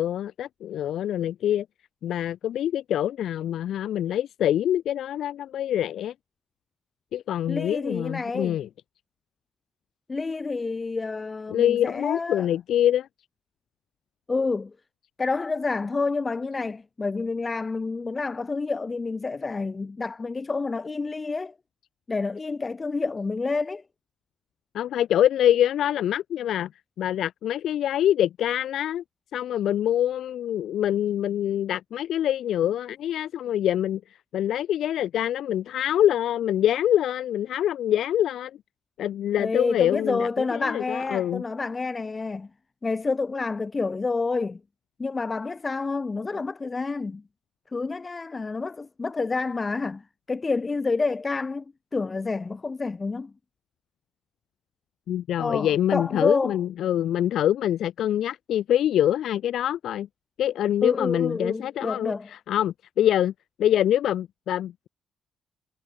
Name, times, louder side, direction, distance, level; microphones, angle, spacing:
voice 1, 0.0-1.6 2.0-6.1 7.1-8.7 11.5-13.1 24.7-26.7 27.0-29.0 29.3-34.0 34.3-38.6 39.0-41.4 55.1-60.1 60.4-63.3 63.6-64.9, left 11 dB, 70° left, 4.7 m, -25 dB
voice 2, 7.5-8.6 10.1-12.5 14.3-14.8 15.2-21.6 22.1-23.8 39.4-42.5 42.8-44.6 45.0-47.2 47.7-51.7 51.9-53.3 55.4-56.6 60.8-62.3, left 3 dB, 25° left, 5.4 m, -28 dB
cardioid pair, 90°, 0 cm